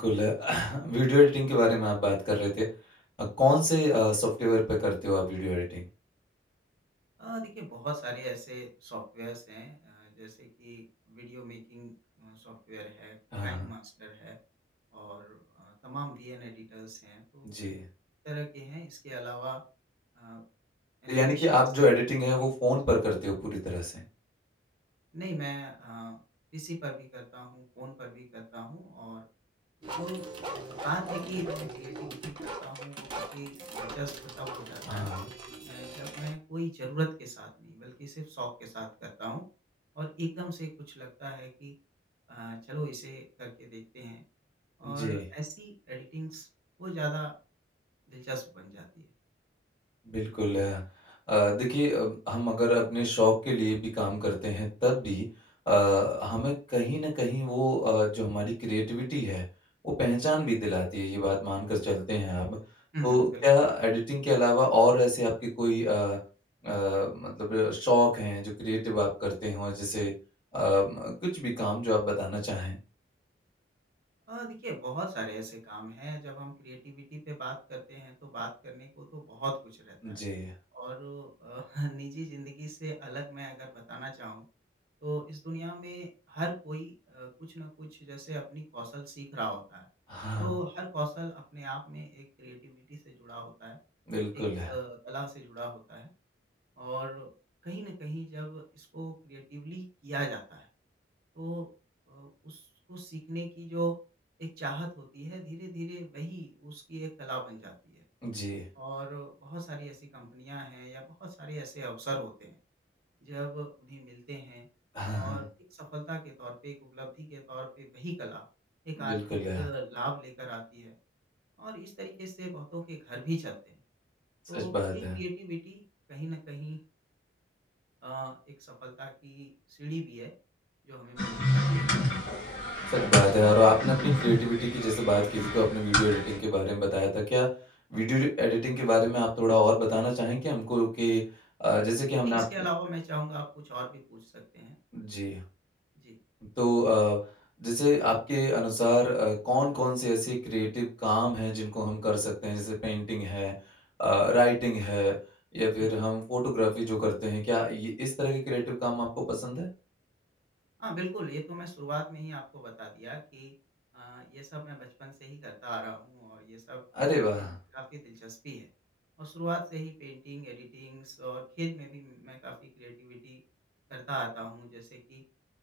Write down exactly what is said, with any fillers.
कुल video editing के बारे में आप बात कर रहे थे। अ, कौन से अ, सॉफ्टवेयर पे करते हो आप वीडियो एडिटिंग? हाँ, देखिए बहुत सारे ऐसे सॉफ्टवेयर्स हैं अ, जैसे कि वीडियो मेकिंग अ, सॉफ्टवेयर है, काइन हाँ, मास्टर है और अ, तमाम वीएन एडिटर्स हैं, तो जी। इस तरह के हैं। इसके अलावा अ, तो यानी कि आप एनिमेशंस जो एडिटिंग है वो फ़ोन पर करते हो पूरी तरह से? नहीं, मैं अ, पीसी पर भी करता हूँ, फ़ोन पर भी करता हूँ और जो बात है कि मैं क्रिएटिविटी करता हूँ, वो काफ़ी दिलचस्प तब हो जाता है हाँ, अ, जब मैं कोई ज़रूरत के साथ नहीं, बल्कि सिर्फ़ शौक के साथ करता हूँ और एकदम से कुछ लगता है कि अ, चलो इसे करके देखते हैं जी, और ऐसी एडिटिंग्स वो ज़्यादा दिलचस्प बन जाती है। बिल्कुल। अ, अ, देखिए अ, हम अगर अपने शौक के लिए भी काम करते हैं तब भी अ, हमें कहीं न कहीं वो अ, जो हमारी क्रिएटिविटी है, वो पहचान भी दिलाती है, ये बात मानकर चलते हैं आप। हुँ, हुँ, तो क्या बिल्कुल। एडिटिंग के अलावा और ऐसे आपके कोई अ अ, मतलब शौक हैं जो क्रिएटिव आप करते हों जैसे अ, म कुछ भी काम जो आप बताना चाहें? अ, देखिए बहुत सारे ऐसे काम हैं, जब हम क्रिएटिविटी पे बात करते हैं, तो बात करने को तो बहुत कुछ रहता है जी, और अ, निजी ज़िंदगी से अलग मैं अगर बताना चाहूँ, तो इस दुनिया में हर कोई अ, कुछ न कुछ जैसे अपनी कौशल सीख रहा होता है। हाँ, तो हर कौशल अपने आप में एक क्रिएटिविटी से जुड़ा होता है, एक बिल्कुल। अ, कला से जुड़ा होता है और कहीं न कहीं जब इसको क्रिएटिवली किया जाता है, तो अ, उसको सीखने की जो एक चाहत होती है, धीरे-धीरे वही उसकी एक कला बन जाती है। जी, और बहुत सारी ऐसी कंपनियाँ हैं या बहुत सारे ऐसे अवसर होते हैं, जब उन्हें मिलते हैं हाँ, और हाँ, एक सफलता के तौर पे, एक उपलब्धि के तौर पे वही कला एक आर्थिक बिल्कुल, लाभ लेकर आती है और इस तरीके से बहुतों के घर भी चलते हैं। सच तो ये बात है। क्रिएटिविटी कहीं न कहीं अ, एक सफलता की सीढ़ी भी है, जो हमें मदद करती है आगे बढ़ने में। सच बात है और आपने अपनी क्रिएटिविटी की जैसे बात की थी तो आपने वीडियो एडिटिंग के बारे में बताया था। क्या वीडियो एडिटिंग के बारे में आप थोड़ा और बताना चाहेंगे हमको कि अ, जैसे कि नहीं, हमने इसके आप अलावा मैं चाहूँगा आप कुछ और भी पूछ सकते हैं। जी, जी। तो अ, जैसे आपके अनुसार अ, कौन-कौन से ऐसे क्रिएटिव काम हैं जिनको हम कर सकते हैं? जैसे पेंटिंग है अ, राइटिंग है या हुँ, फिर हुँ। हम फ़ोटोग्राफ़ी जो करते हैं, क्या ये इस तरह के क्रिएटिव काम आपको पसंद है? हाँ, बिल्कुल, ये तो मैं शुरुआत में ही आपको बता दिया कि अ, ये सब मैं बचपन से ही करता आ रहा हूँ और ये सब अरे वाह! में काफ़ी दिलचस्पी है। और शुरुआत से ही पेंटिंग, एडिटिंग्स और खेल में भी मैं काफ़ी क्रिएटिविटी करता आता हूँ। जैसे कि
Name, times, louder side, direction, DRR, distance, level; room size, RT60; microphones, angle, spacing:
voice 1, 0.0-2.7 3.4-5.8 13.3-13.6 17.4-17.8 21.1-23.9 34.8-35.2 44.8-45.2 50.1-50.8 51.3-55.2 55.7-59.4 59.8-62.6 63.0-66.2 66.6-70.1 70.5-72.8 80.0-80.5 90.1-90.4 94.1-94.7 108.2-108.6 114.9-115.4 119.0-119.7 124.5-125.1 132.9-137.5 137.9-141.2 141.6-142.4 144.9-145.4 146.6-147.2 147.6-153.5 154.0-155.1 155.5-159.7 166.9-167.5, left 1 dB, 25° left, -4 dB, 1.4 m, -27 dB
voice 2, 7.2-13.2 13.4-14.4 14.9-17.5 18.2-19.6 20.2-20.4 21.0-21.6 22.4-22.5 25.1-26.2 26.5-29.2 29.8-30.2 30.8-35.1 35.6-39.4 39.9-41.7 42.3-44.2 44.8-46.5 46.8-47.3 48.1-49.1 62.9-63.4 74.3-80.2 80.7-84.4 85.0-89.9 90.4-93.8 94.3-96.1 96.8-97.3 97.6-100.7 101.3-101.7 102.1-104.0 104.4-108.0 108.7-112.5 113.2-114.7 115.1-115.5 115.8-118.4 118.8-120.9 121.6-123.7 124.5-125.8 126.1-126.8 128.0-128.4 128.8-130.3 130.8-132.1 142.2-144.8 146.0-146.2 155.8-156.0 160.8-163.5 163.9-166.8 167.3-168.7 169.2-173.4 173.9-175.2, right 1 dB, 55° right, 1 dB, 0.9 m, -39 dB
sound 1, 29.8-36.3, right 2 dB, 25° right, 0.3 m, -41 dB
sound 2, 131.2-136.4, left 1 dB, 75° left, 1.5 m, -29 dB
3.9 x 2.4 x 2.3 m, 0.32 s
head